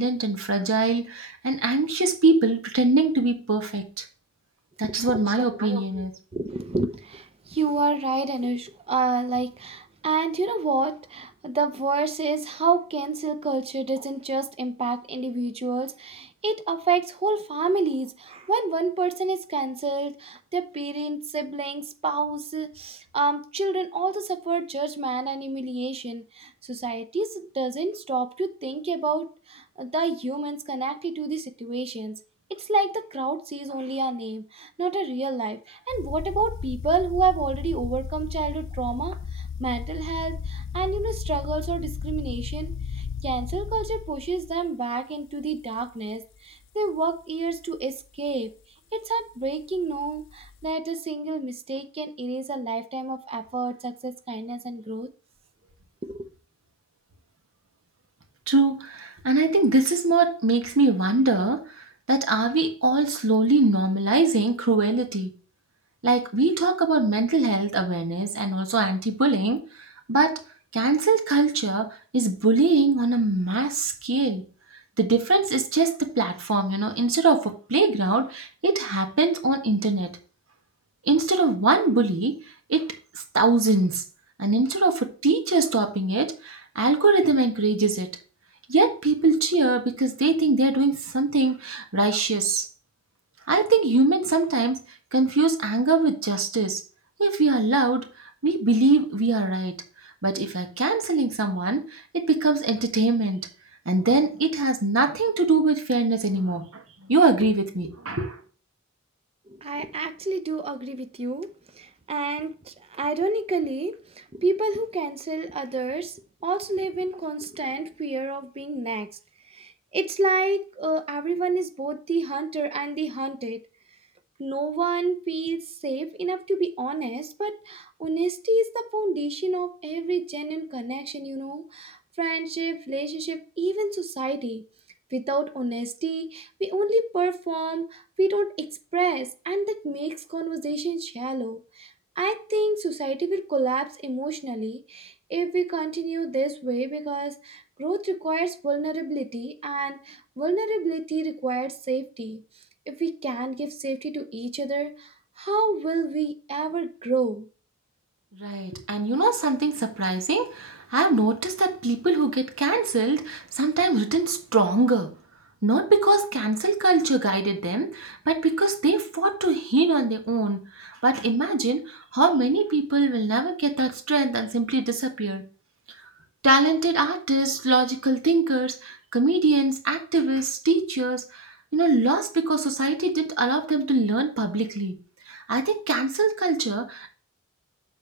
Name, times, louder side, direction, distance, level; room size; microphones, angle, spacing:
voice 1, 0.0-4.0 4.8-6.1 58.5-61.6 62.1-65.3 66.0-69.6 70.1-70.4 70.7-71.9 72.1-74.5 75.0-80.1 81.1-82.3 82.7-82.8 83.3-84.0 84.4-88.1 88.7-92.6 93.5-94.8 95.1-96.8 97.2-98.0 98.4-99.8 100.2-103.5 103.8-106.8 107.1-108.3 158.3-165.1 165.6-175.4 176.4-181.4 181.7-185.0 185.3-187.1, right 3 dB, 85° right, 1.5 m, -22 dB
voice 2, 4.8-6.0 6.3-32.2 32.5-48.5 48.9-55.1 56.1-56.3 109.5-111.5 111.8-116.1 116.4-119.1 119.6-123.6 124.4-134.6 135.1-141.9 142.2-152.4 152.9-155.1 155.4-157.5, right 3 dB, 30° right, 0.7 m, -28 dB
sound 1, 35.9-44.7 45.4-45.8 46.4-46.5 50.0-50.7, left 6 dB, 65° left, 0.4 m, -34 dB
7.1 x 4.2 x 6.8 m
head